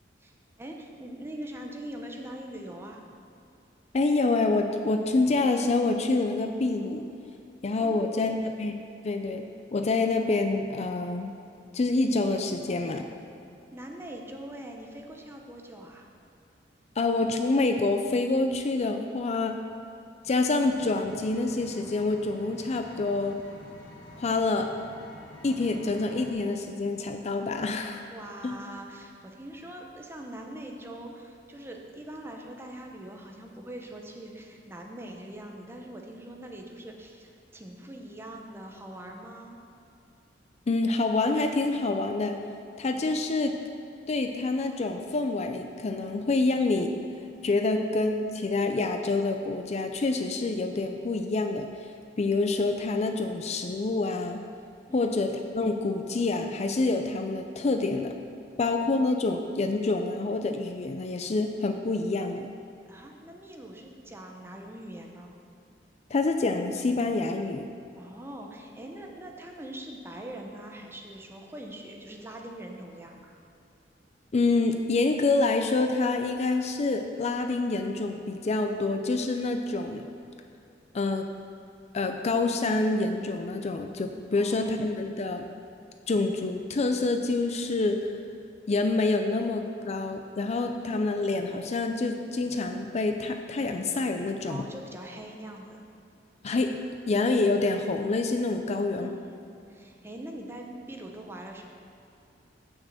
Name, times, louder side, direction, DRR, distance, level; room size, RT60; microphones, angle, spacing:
voice 1, 0.2-3.0 7.8-8.4 13.7-16.1 28.1-39.6 54.9-55.1 58.9-59.0 62.9-65.4 67.9-73.4 84.3-84.8 94.5-95.9 98.6-99.4 99.7-101.7, right 1 dB, 15° right, 1 dB, 0.8 m, -42 dB
voice 2, 3.9-7.0 7.6-8.7 9.0-9.4 9.7-11.3 11.7-13.1 17.0-19.6 20.2-23.4 24.2-24.7 25.4-28.0 28.4-28.6 40.7-42.4 42.8-43.6 44.1-46.9 47.4-54.4 54.9-58.1 58.6-62.5 66.1-67.7 74.3-80.0 80.9-81.3 81.9-85.4 86.1-88.1 88.7-94.7 96.4-96.8 97.1-99.1, left 3 dB, 35° left, 5 dB, 0.4 m, -27 dB
Vehicle, 20.6-26.3, left 1 dB, 70° left, 1.5 m, -48 dB
6.4 x 6.2 x 7.5 m, 2.6 s
head